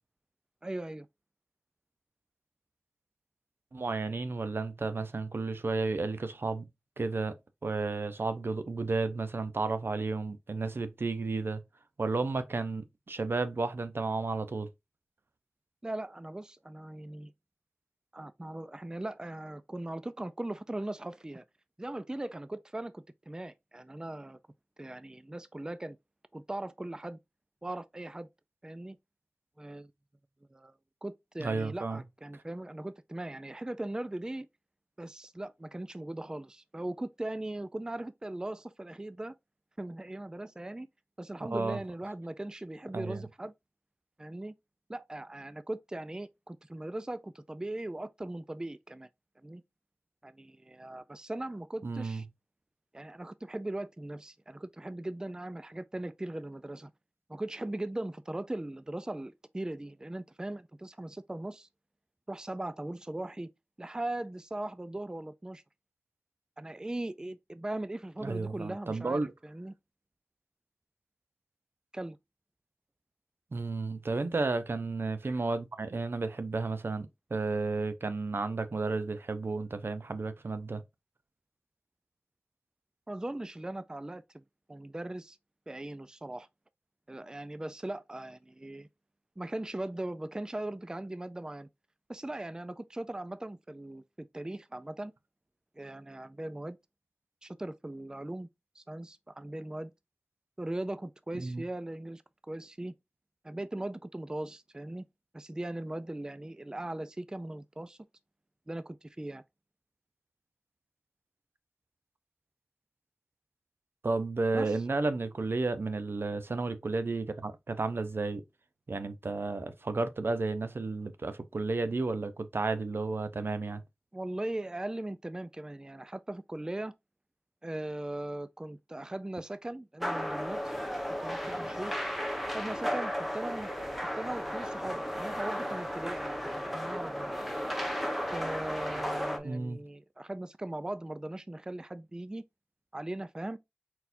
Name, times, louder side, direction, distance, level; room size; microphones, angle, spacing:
voice 1, 0.6-1.1 15.8-17.3 18.1-21.4 21.8-24.4 24.8-26.0 26.3-27.2 27.6-28.3 28.6-29.0 29.6-29.9 30.5-34.5 35.0-39.3 39.8-40.9 41.2-43.5 44.2-44.5 44.9-49.1 49.4-49.6 50.2-52.3 52.9-56.9 57.3-61.7 62.3-63.5 63.8-65.6 66.6-69.7 71.9-72.2 83.1-85.4 85.7-86.5 87.1-88.9 89.4-91.7 92.1-95.1 95.8-96.8 97.4-98.5 98.8-99.9 100.6-102.9 103.4-105.1 105.3-108.0 108.7-109.4 114.5-114.8 124.1-126.9 127.6-130.7 131.2-132.0 132.5-133.7 134.0-136.4 136.7-137.3 138.3-142.4 142.9-143.6, right 1 dB, 20° right, 0.3 m, -39 dB
voice 2, 3.7-6.6 7.0-7.4 7.6-11.6 12.0-14.7 31.4-32.0 41.4-41.8 42.9-43.2 51.8-52.2 68.2-69.3 73.5-80.8 101.4-101.6 114.0-118.4 118.9-123.8 139.4-139.8, right 3 dB, 70° right, 0.5 m, -32 dB
sound 1, 130.0-139.4, equal, 5° right, 1.0 m, -34 dB
4.1 x 4.1 x 2.5 m
wide cardioid pair, 55°, 4 cm